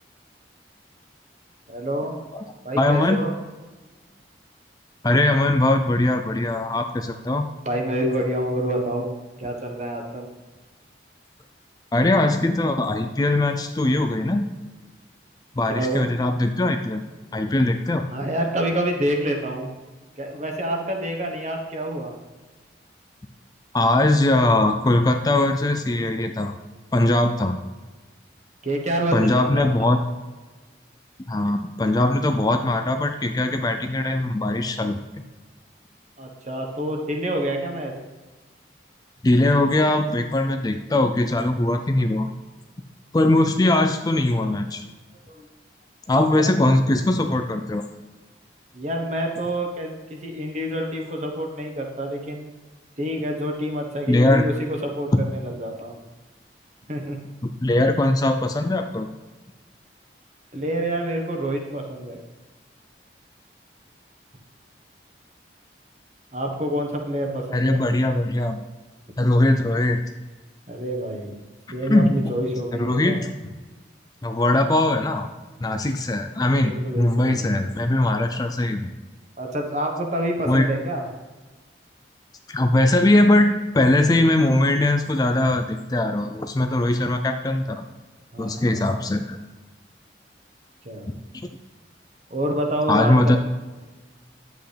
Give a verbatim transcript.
Hello भाई, हाय कैसे अमन। हो? अरे अमन, बहुत बढ़िया बढ़िया। आप कैसे बताओ? भाई मैं भी बढ़िया हूँ। और बताओ, क्या चल रहा है आजकल? अरे आज की तो आईपीएल मैच तो ये हो गई ना, क्या बारिश की हुआ? वजह से। आप देखते हो आईपीएल? आईपीएल देखते हो? हाँ यार, कभी कभी देख लेता हूँ। क्या वैसे आज का देखा नहीं, आज क्या हुआ? आज अ, कोलकाता वर्सेस ये ये था, पंजाब था। के के आर वर्सेस पंजाब ने पंजाब था। बहुत, हाँ पंजाब ने तो बहुत मारा, बट केकेआर के बैटिंग के टाइम बारिश चालू हो गई। अच्छा, तो डिले हो गया क्या मैच? डिले हो गया। अब एक बार मैं देखता हूँ कि चालू हुआ कि नहीं हुआ, पर मोस्टली आज तो नहीं हुआ मैच। आप वैसे कौन किसको सपोर्ट करते हो? यार मैं तो कै- किसी इंडिविजुअल टीम को सपोर्ट नहीं करता, लेकिन ठीक है, जो टीम अच्छा खेलती प्लेयर, है उसी को सपोर्ट करने लग जाता हूँ। प्लेयर कौन सा पसंद है आपको? प्लेयर यार, मेरे को रोहित पसंद है। आपको कौन सा प्लेयर पसंद अरे है? बढ़िया बढ़िया। रोहित रोहित। अरे भाई, सेम अपनी चॉइस हो गई फिर तो। रोहित वड़ा पाव है ना, नासिक से है, आई मीन बिल्कुल मुंबई से है। मैं भी महाराष्ट्र से ही हूँ। अच्छा, तो आपको तभी वो पसंद है क्या? अब वैसा भी है, बट पहले से ही मैं मुंबई इंडियंस को ज्यादा देखते आ रहा हूँ। उसमें तो रोहित शर्मा कैप्टन था, तो हाँ उसके हाँ हिसाब हाँ। से। अच्छा, और बताओ आज आप। मतलब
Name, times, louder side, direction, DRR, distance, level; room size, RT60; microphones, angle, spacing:
voice 1, 1.7-2.2 2.6-3.3 7.6-9.1 9.4-10.3 15.7-16.2 18.1-19.7 20.2-22.1 28.6-29.9 36.2-37.9 45.3-45.5 48.7-52.5 53.0-56.0 56.9-57.2 60.5-62.2 66.3-67.8 70.7-71.4 71.7-73.2 76.6-77.6 79.4-81.1 88.3-88.8 90.8-91.2 92.3-93.4, right 1 dB, 40° right, 2 dB, 1.3 m, -27 dB
voice 2, 2.8-3.2 5.0-7.5 11.9-14.4 15.6-17.0 17.3-18.1 23.7-26.5 26.9-27.6 29.1-30.0 31.3-35.0 39.2-42.3 43.1-44.8 46.1-47.8 54.1-54.4 55.1-55.2 57.6-59.1 67.5-68.6 69.2-70.0 71.9-72.1 72.8-73.2 74.2-75.3 75.6-78.9 80.5-80.7 82.5-87.8 88.4-89.4 92.9-93.4, left 1 dB, 20° left, 6 dB, 0.4 m, -20 dB
10.0 x 7.9 x 3.4 m, 1.3 s
head